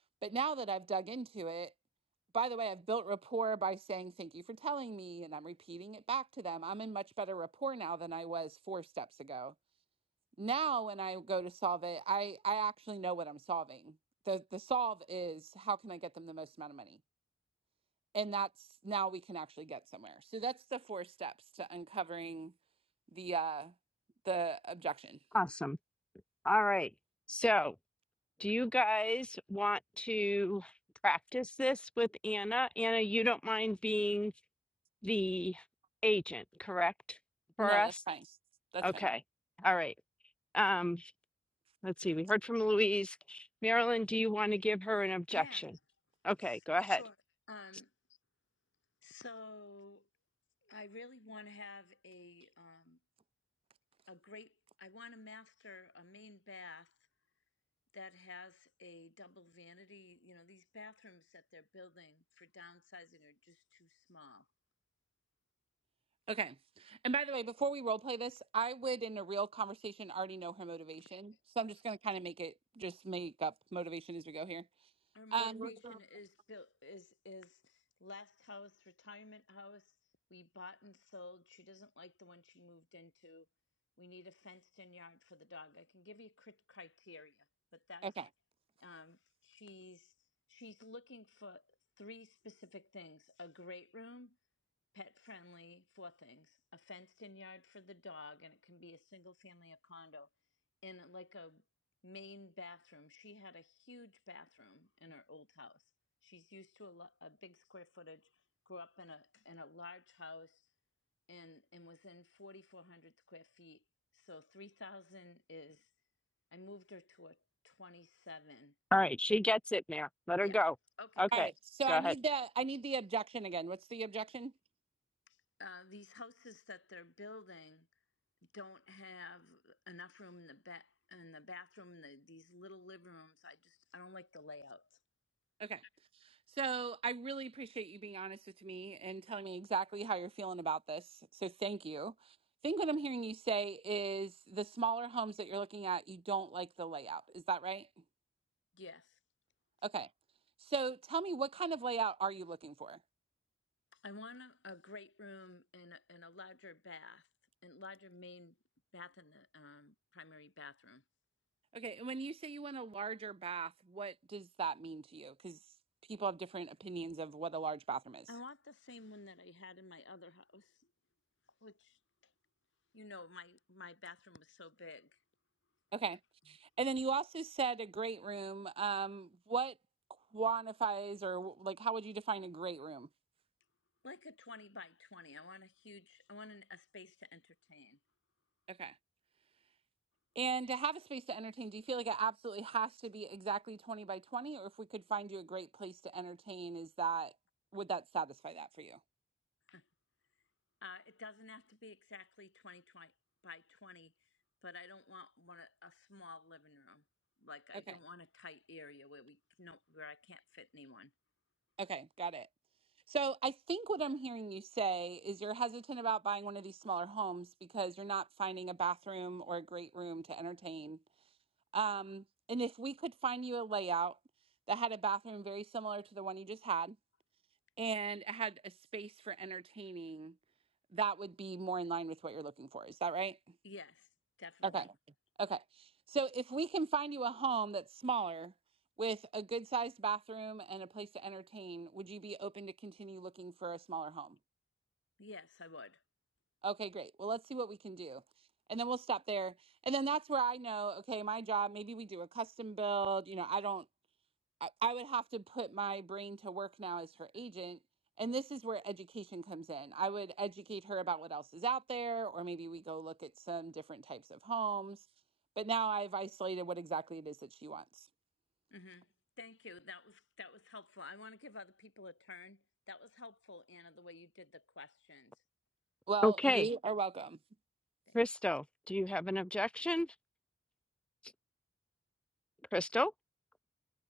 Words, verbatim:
But now that I've dug into it, by the way, I've built rapport by saying, thank you for telling me, and I'm repeating it back to them. I'm in much better rapport now than I was four steps ago. Now, when I go to solve it, I, I actually know what I'm solving. The, the solve is, how can I get them the most amount of money? And that's, now we can actually get somewhere. So that's the four steps to uncovering the, uh, the objection. Awesome. All right. So do you guys want to practice this with Anna? Anna, you don't mind being the agent, correct? For No, that's us? fine. That's fine. Okay. All right. Um, let's see. We heard from Louise. Marilyn, do you want to give her an Yeah, objection? Okay, go ahead. sure. Um, so I really want to have a um, a great. I want to master a main bath that has a double vanity. You know, these bathrooms that they're building for downsizing are just too small. Okay. And by the way, before we role play this, I would, in a real conversation, already know her motivation. So I'm just going to kind of make it, just make up motivation as we go here. Our Um, motivation is built is is last house, retirement house. We bought and sold. She doesn't like the one she moved into. We need a fenced-in yard for the dog. I can give you crit- criteria, but that's okay. Um, she's she's looking for three specific things: a great room, pet friendly, four things, a fenced-in yard for the dog, and it can be a single family, a condo, and like a main bathroom. She had a huge bathroom in her old house. She's used to a, lo- a big square footage, grew up in a in a large house, and and was in forty-four hundred square feet. So three thousand is, I moved her to a twenty-seven. All right, she gets it now. Let her yeah. go. Okay. Okay. All right. So go I ahead. need the I need the objection again. What's the objection? Uh, these houses that they're building don't have enough room in the ba- in the bathroom, in the, these little living rooms. I just, I don't like the layouts. Okay. So I really appreciate you being honest with me and telling me exactly how you're feeling about this. So thank you. I think what I'm hearing you say is the smaller homes that you're looking at, you don't like the layout. Is that right? Yes. Okay. So tell me, what kind of layout are you looking for? I want a, a great room and a, and a larger bath and larger main bath in the um, primary bathroom. Okay. And when you say you want a larger bath, what does that mean to you? Because people have different opinions of what a large bathroom is. I want the same one that I had in my other house, which, you know, my, my bathroom was so big. Okay. And then you also said a great room. Um, what quantifies, or like, how would you define a great room? Like a twenty by twenty. I want a huge, I want an, a space to entertain. Okay. And to have a space to entertain, do you feel like it absolutely has to be exactly twenty by twenty? Or if we could find you a great place to entertain, is that, would that satisfy that for you? Uh, it doesn't have to be exactly twenty by twenty, but I don't want one a, a small living room. Like I okay. don't want a tight area where we no where I can't fit anyone. Okay, got it. So I think what I'm hearing you say is you're hesitant about buying one of these smaller homes because you're not finding a bathroom or a great room to entertain. Um, and if we could find you a layout that had a bathroom very similar to the one you just had, and it had a space for entertaining, that would be more in line with what you're looking for. Is that right? Yes, definitely. Okay. Okay. So if we can find you a home that's smaller with a good sized bathroom and a place to entertain, would you be open to continue looking for a smaller home? Yes, I would. Okay, great. Well, let's see what we can do. And then we'll stop there. And then that's where I know, okay, my job, maybe we do a custom build. You know, I don't, I, I would have to put my brain to work now as her agent. And this is where education comes in. I would educate her about what else is out there, or maybe we go look at some different types of homes. But now I've isolated what exactly it is that she wants. Mm-hmm. Thank you. That was that was helpful. I want to give other people a turn. That was helpful, Anna, the way you did the questions. Well, okay. You are welcome. Crystal, do you have an objection? Crystal?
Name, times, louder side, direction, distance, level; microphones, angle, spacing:
voice 1, 0.2-1.7 2.3-9.5 10.4-13.9 14.3-17.0 18.1-18.5 18.8-22.5 23.1-23.7 24.2-25.2 37.6-38.2 38.7-39.0 66.3-74.6 75.3-76.0 88.0-88.3 121.3-121.5 121.8-124.5 135.6-135.8 136.6-141.1 141.3-142.1 142.6-147.9 149.8-150.1 150.7-153.0 161.7-165.6 166.1-168.3 175.9-176.2 176.5-179.7 180.3-183.1 188.7-188.9 190.4-197.3 197.7-199.0 211.8-212.5 213.1-221.0 221.7-224.2 224.7-227.0 227.8-230.3 230.9-233.4 234.6-234.9 235.4-235.6 236.1-238.5 239.0-244.4 246.6-248.2 248.7-249.5 249.9-253.8 254.6-257.8 258.2-265.0 265.6-268.1 276.1-277.4, right 5 dB, 30° right, 0.4 m, -38 dB
voice 2, 25.3-25.8 26.4-26.9 27.3-27.7 28.4-30.7 31.0-34.3 35.0-35.6 36.0-37.2 37.6-37.9 38.8-39.2 39.6-39.9 40.5-41.1 41.8-45.6 46.2-47.0 118.9-120.7 121.2-121.5 121.9-122.1 276.2-276.7 278.1-280.1 282.7-283.1, left 1 dB, 5° left, 0.7 m, -32 dB
voice 3, 45.3-45.6 46.4-47.1 47.5-47.9 49.0-50.1 50.6-53.0 54.1-56.9 57.9-64.5 71.0-71.1 75.1-79.9 80.3-83.5 84.0-87.5 87.7-88.1 88.8-90.1 90.5-94.4 94.9-100.3 100.8-101.6 102.0-105.8 106.2-108.3 108.7-110.6 111.3-113.8 114.1-115.9 116.5-117.4 117.6-118.7 120.4-120.6 121.0-121.5 121.9-122.1 125.3-127.9 128.5-135.0 148.7-149.2 153.9-157.3 157.6-158.6 158.9-161.0 168.3-170.9 171.6-172.3 172.9-175.2 184.0-188.0 199.7-199.9 200.8-203.1 203.4-204.1 204.6-207.0 207.4-211.1 233.6-234.1 234.4-234.9 245.2-246.0 268.7-269.1 269.4-275.3 278.1-278.2, left 3 dB, 70° left, 3.6 m, -52 dB
head